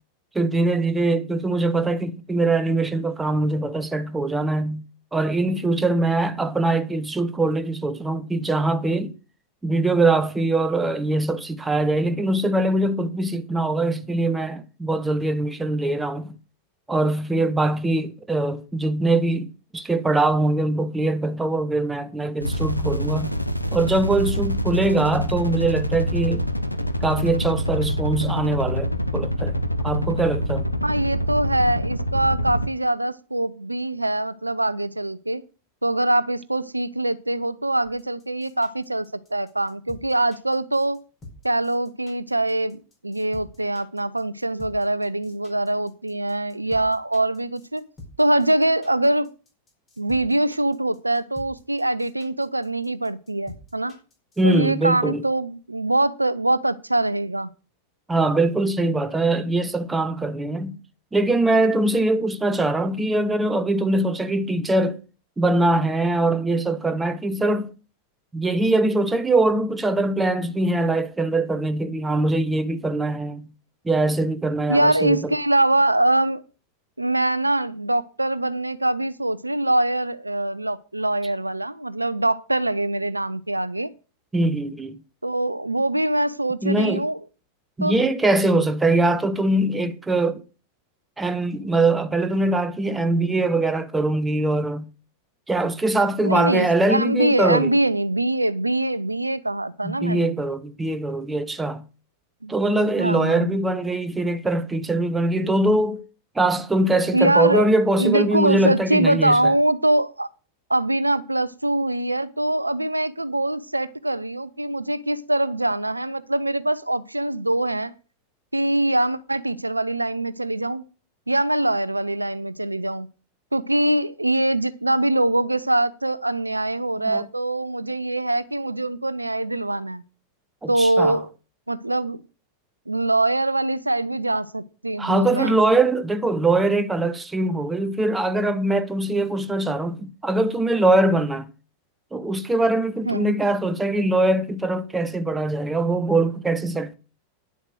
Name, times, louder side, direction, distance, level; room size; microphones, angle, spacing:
voice 1, 0.3-4.8 5.1-9.1 9.6-16.4 16.9-23.3 23.7-26.4 27.0-29.6 29.8-30.6 54.4-55.2 58.1-60.8 61.1-65.0 65.4-67.7 68.3-73.5 73.8-75.3 84.3-85.0 86.6-87.0 87.8-90.4 91.2-94.9 95.5-97.7 99.8-101.8 102.5-106.0 106.3-109.5 127.0-127.3 130.6-131.2 135.0-141.5 142.1-146.9, right 2 dB, 10° right, 1.0 m, -22 dB
sound 1, 22.4-32.7, equal, 90° left, 0.8 m, -25 dB
voice 2, 30.8-35.4 35.8-41.0 41.4-47.8 48.2-49.3 50.0-54.0 54.4-57.5 74.7-76.4 77.0-83.9 85.2-87.2 87.8-88.0 96.2-100.4 102.4-102.6 102.9-103.5 107.1-107.7 108.0-110.3 110.7-117.9 118.5-120.8 121.3-123.1 123.5-130.0 130.7-131.3 131.7-132.2 132.9-135.6 143.0-143.4, right 1 dB, 85° right, 0.5 m, -23 dB
sound 2, 37.8-54.6, left 2 dB, 20° left, 4.5 m, -46 dB
10.5 x 7.3 x 6.3 m
figure-of-eight pair, 90°, 0 cm